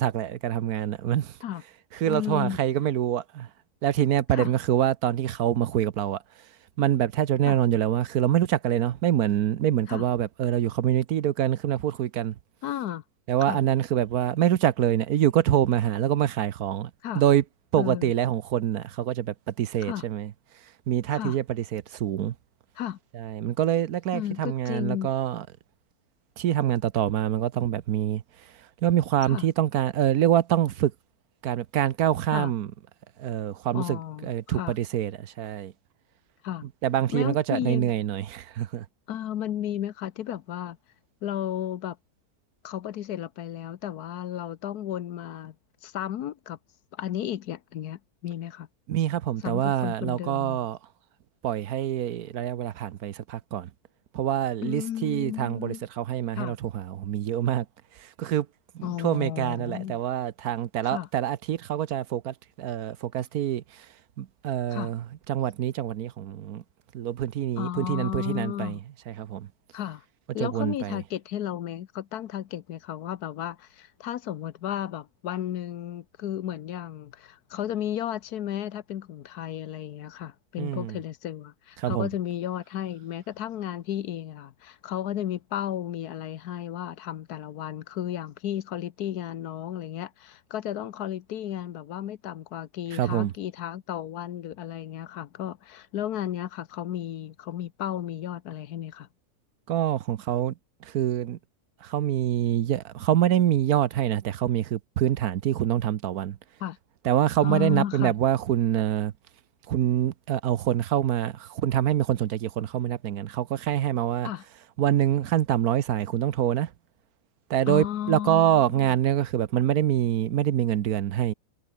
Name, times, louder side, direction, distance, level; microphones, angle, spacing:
voice 1, 0.0-1.4 1.9-3.5 3.8-6.2 6.8-12.3 13.3-16.9 17.1-17.4 17.7-20.3 20.9-22.3 23.1-25.5 26.4-28.2 28.8-30.9 31.4-32.7 33.2-35.7 36.8-38.9 48.9-50.8 51.4-53.7 54.1-57.7 58.0-58.5 58.7-63.9 64.2-66.6 66.9-68.8 69.1-69.5 70.4-71.0 80.6-81.0 81.8-82.1 92.9-93.3 99.7-100.5 100.8-101.4 101.8-106.4 107.0-109.1 109.7-114.3 114.8-116.7 117.5-121.3, right 11 dB, 70° right, 1.3 m, -25 dB
voice 2, 2.1-2.6 4.3-4.5 7.4-7.6 9.9-10.0 12.6-13.0 13.4-13.6 17.0-17.2 17.8-18.1 19.8-20.0 21.1-21.4 22.8-23.0 24.1-25.1 29.3-29.5 32.3-32.5 33.7-34.7 36.4-36.6 37.1-37.9 39.1-40.8 41.2-42.0 42.6-45.5 45.8-46.6 47.0-48.7 49.4-50.6 54.6-55.8 56.4-56.5 58.8-60.0 60.8-61.1 64.7-64.9 67.6-68.8 69.7-70.0 70.3-99.1 106.6-106.8 107.4-108.2 114.2-114.4 117.7-119.0, left 11 dB, 75° left, 1.4 m, -33 dB
omnidirectional pair, 1.7 m